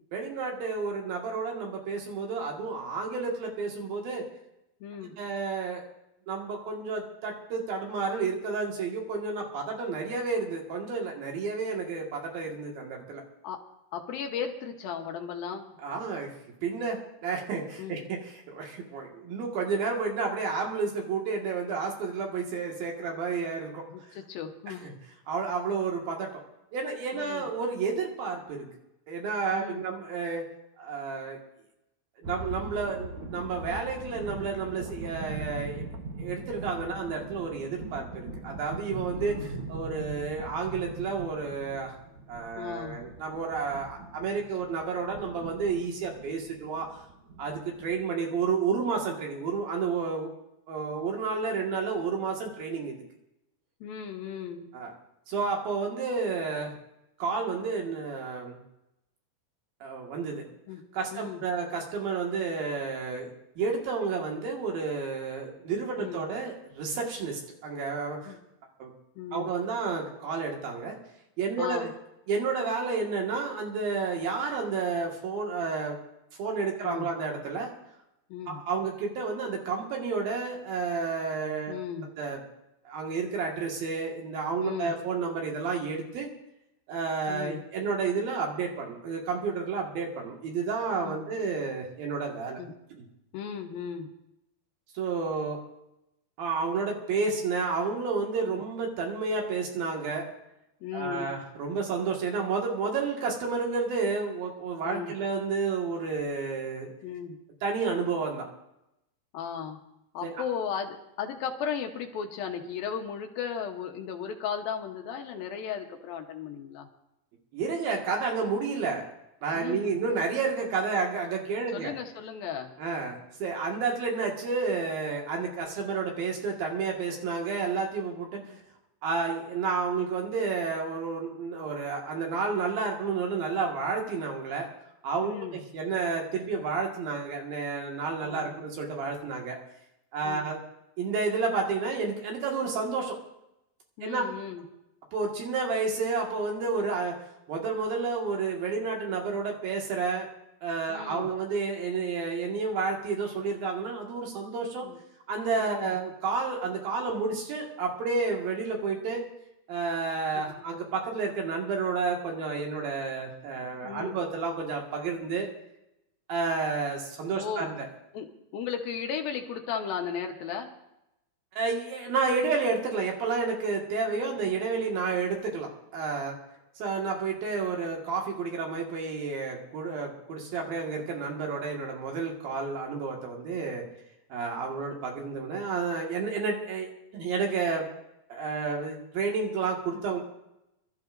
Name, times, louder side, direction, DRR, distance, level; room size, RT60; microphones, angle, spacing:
voice 1, 0.1-4.2 5.2-5.8 6.3-13.2 15.8-16.3 16.6-18.2 18.5-23.9 24.8-24.9 25.3-26.3 26.7-28.7 29.1-30.4 30.8-31.4 32.2-35.8 36.2-42.0 42.3-46.9 47.4-50.3 50.7-53.0 54.7-54.9 55.3-56.7 57.2-58.6 59.8-60.5 60.9-68.4 68.8-68.9 69.3-71.0 71.4-71.9 72.3-76.0 76.4-77.7 78.5-81.7 82.2-82.4 82.9-86.3 86.9-92.6 93.0-93.1 95.0-95.6 96.4-100.3 100.9-106.9 107.6-108.5 110.2-110.3 117.5-119.1 119.4-121.9 122.8-128.6 129.0-134.7 135.0-139.6 140.1-140.6 141.0-143.2 144.0-144.2 145.1-147.2 147.5-150.3 150.6-154.9 155.3-159.2 159.7-165.5 166.3-167.8 171.6-176.4 176.8-183.8 184.3-187.9 188.3-190.2, right 4 dB, 70° right, 0 dB, 3.7 m, -31 dB
voice 2, 4.8-5.2 13.4-13.6 13.9-15.8 17.8-18.0 23.9-24.9 27.1-27.5 29.5-29.8 36.8-37.0 39.1-39.5 42.6-43.0 53.8-54.7 60.7-60.8 61.1-61.4 66.0-66.2 68.2-68.4 69.2-69.5 71.6-71.9 76.8-77.1 78.3-78.6 81.7-82.1 84.6-84.9 87.3-87.6 91.0-91.2 92.6-92.7 93.3-94.1 98.5-98.6 100.8-101.3 104.8-105.1 107.0-107.4 109.3-109.8 110.1-116.9 119.5-120.0 121.7-122.7 125.4-125.7 128.4-128.6 135.2-135.6 138.2-138.5 140.2-140.5 144.0-144.6 150.9-151.3 154.8-155.0 155.6-156.0 160.3-160.6 163.8-164.2 167.3-167.7 168.1-170.7 189.9-190.0, left 7 dB, 75° left, 3 dB, 2.8 m, -36 dB
sound 1, 32.2-48.0, right 3 dB, 90° right, 1.1 m, -41 dB
24.5 x 13.0 x 2.6 m, 0.85 s
omnidirectional pair, 4.3 m